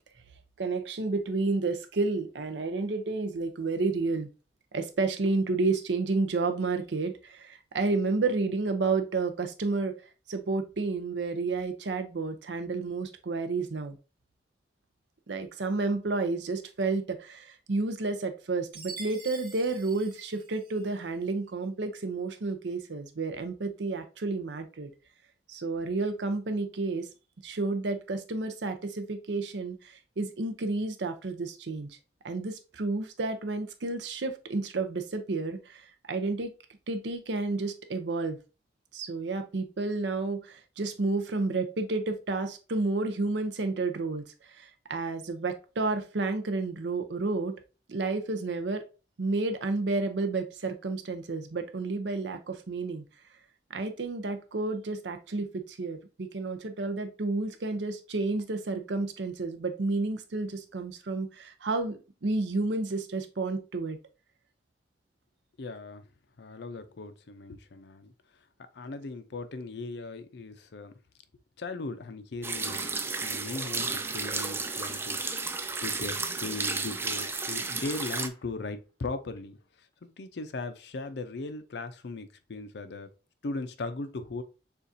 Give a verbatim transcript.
Connection between the skill and identity is like very real, especially in today's changing job market. I remember reading about a customer support team where A I chatbots handle most queries now. Like some employees just felt useless at first, but later their roles shifted to the handling complex emotional cases where empathy actually mattered. So, a real company case showed that customer satisfaction is increased after this change. And this proves that when skills shift instead of disappear, identity can just evolve. So, yeah, people now just move from repetitive tasks to more human centered roles. As Viktor Frankl ro- wrote, life is never made unbearable by circumstances, but only by lack of meaning. I think that quote just actually fits here. We can also tell that tools can just change the circumstances, but meaning still just comes from how we humans just respond to it. Yeah, I love the quotes you mentioned. And a- another important area is uh, childhood and hearing loss. Newborn children learn to speak, sing, before they learn to write properly. So teachers have shared the real classroom experience where the students struggle to hold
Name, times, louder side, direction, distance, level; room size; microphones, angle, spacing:
voice 1, 0.6-4.3 4.7-9.9 10.3-14.0 15.3-24.9 25.5-27.1 27.4-31.9 32.2-36.5 36.9-38.4 38.9-47.5 47.9-48.8 49.2-53.0 53.7-64.0, right 3 dB, 75° right, 0.6 m, -31 dB
Chime, 18.7-21.0, right 3 dB, 55° right, 1.0 m, -45 dB
voice 2, 65.6-66.0 66.4-68.1 68.7-70.9 71.6-75.2 75.8-79.6 80.0-83.1 83.4-84.4, left 3 dB, 65° left, 0.5 m, -38 dB
sound 1, 72.4-78.3, right 3 dB, 15° right, 0.3 m, -32 dB
sound 2, 77.8-78.6 79.0-79.1 79.4-79.5 79.9-80.0, left 3 dB, 15° left, 0.7 m, -51 dB
6.7 x 2.4 x 2.6 m
head